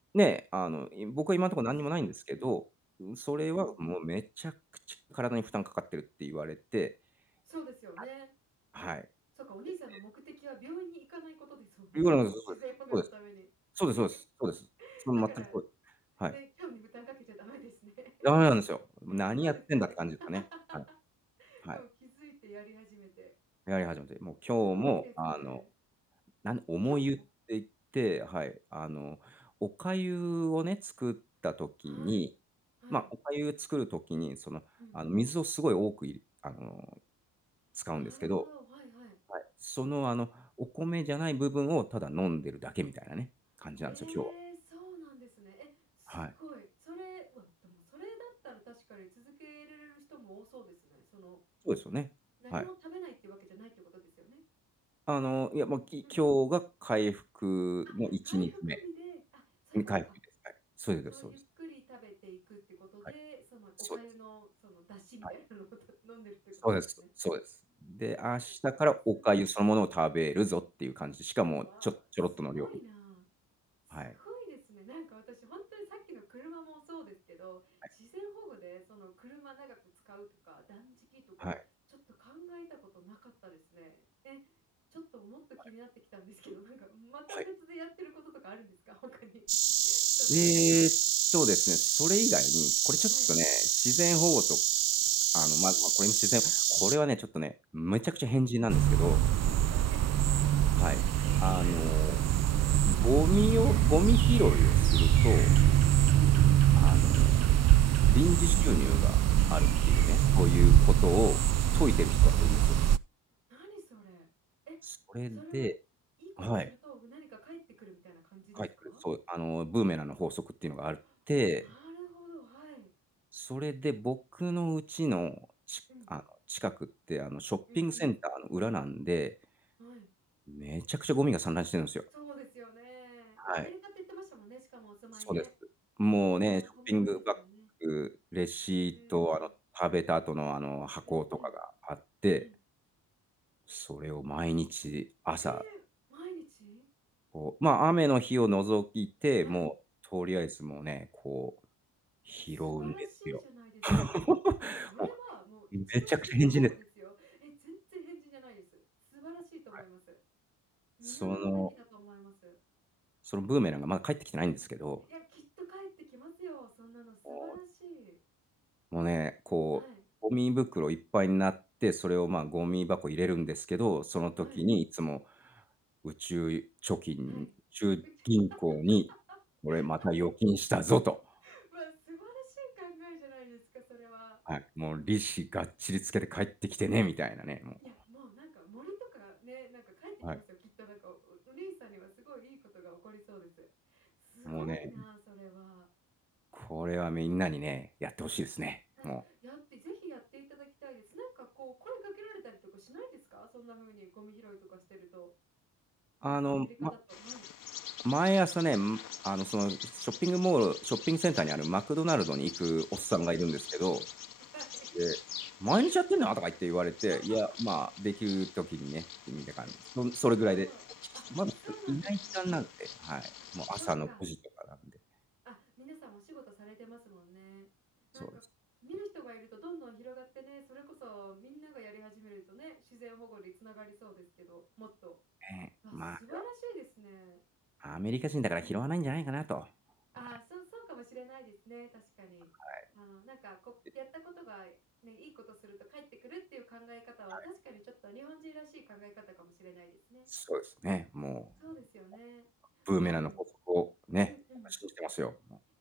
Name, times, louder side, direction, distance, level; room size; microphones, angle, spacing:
voice 1, 0.1-2.6 3.0-4.5 4.9-6.9 8.7-9.0 11.9-12.4 12.9-13.0 13.8-14.1 14.4-14.6 15.1-15.6 16.2-16.3 18.2-20.4 20.7-20.8 21.6-21.8 23.7-25.6 26.4-27.2 27.5-27.6 27.9-32.3 32.9-34.6 34.9-36.8 37.9-38.4 39.3-43.3 43.6-44.3 46.1-46.3 51.7-52.1 52.5-52.6 55.1-58.8 59.7-60.0 60.8-61.3 65.2-65.3 66.6-66.9 67.2-67.4 67.8-72.7 73.9-74.1 81.4-81.6 87.3-87.4 90.3-90.9 91.3-94.6 95.3-99.2 100.8-101.0 101.4-102.2 102.8-105.5 106.7-107.3 108.1-109.2 109.5-111.4 111.7-112.1 112.4-112.8 114.9-115.7 116.4-116.7 118.6-118.7 119.0-121.0 121.3-121.6 123.3-125.4 125.7-125.8 126.1-126.2 126.5-129.3 130.5-132.0 133.4-133.7 135.3-135.5 136.0-137.4 137.8-139.5 139.7-142.4 143.7-145.6 147.3-149.7 150.1-151.5 152.3-152.9 153.3-153.4 153.8-155.1 155.7-156.7 159.7-159.8 161.1-161.7 163.3-165.0 167.3-167.6 168.9-169.8 170.2-175.5 176.0-177.5 177.7-179.1 179.6-181.2 184.5-187.8 190.2-190.4 194.5-194.9 196.5-198.8 199.0-199.2 206.2-206.9 208.0-214.0 214.9-215.2 215.6-220.7 221.3-221.5 221.9-223.3 223.5-224.4 235.4-235.7 235.9-236.2 237.8-239.7 242.6-242.8 247.3-247.4 250.3-251.4 252.9-253.3 253.7-254.3 255.0-255.3, right 1 dB, 5° right, 0.7 m, -32 dB
voice 2, 1.4-2.6 3.3-3.8 7.5-8.3 9.4-12.2 12.5-13.5 14.8-15.6 16.1-18.3 19.1-20.0 20.3-20.4 20.7-20.8 21.4-23.3 24.5-25.7 26.8-27.2 31.8-32.3 32.8-33.1 34.8-35.0 37.9-39.2 43.9-51.4 52.4-54.4 56.0-56.2 57.8-59.8 60.1-60.2 61.1-67.1 68.2-68.5 69.1-69.2 71.6-72.0 72.3-73.3 73.9-79.8 80.1-81.5 81.9-84.4 84.9-89.4 89.8-90.9 93.1-93.3 95.3-95.6 98.2-98.5 99.5-100.2 101.2-102.2 102.5-102.8 105.9-106.2 108.2-108.4 109.9-110.1 111.9-112.1 113.5-114.3 114.7-114.8 115.3-115.7 116.2-119.0 121.0-121.2 121.5-122.9 125.9-126.1 127.7-128.1 129.8-130.1 132.1-133.8 134.1-135.5 136.2-137.7 138.9-139.5 141.0-141.5 142.3-142.6 145.4-145.8 146.1-146.9 149.4-149.7 152.4-154.1 154.6-158.8 159.1-160.2 161.0-162.6 165.1-168.2 169.7-170.0 174.4-174.6 177.3-177.5 178.2-178.3 179.7-179.8 180.2-180.3 181.4-184.4 187.8-193.7 193.9-195.9 199.0-205.3 206.2-207.5 212.9-213.5 214.5-215.1 215.8-216.0 219.6-219.8 220.3-220.8 221.1-222.5 223.5-224.2 225.4-227.7 228.1-228.4 228.8-235.2 235.6-237.5 240.1-242.5 242.9-244.7 245.0-250.3 251.6-252.5 252.8-253.4 254.2-254.7, right 4 dB, 75° right, 7.3 m, -49 dB
Insect, 89.5-97.0, right 13 dB, 90° right, 0.7 m, -27 dB
sound 1, 98.7-113.0, right 12 dB, 40° right, 0.4 m, -24 dB
Bird vocalization bird call bird song, 207.1-223.9, left 10 dB, 45° left, 0.8 m, -45 dB
16.0 x 6.2 x 2.9 m
supercardioid pair, 60°, 46 cm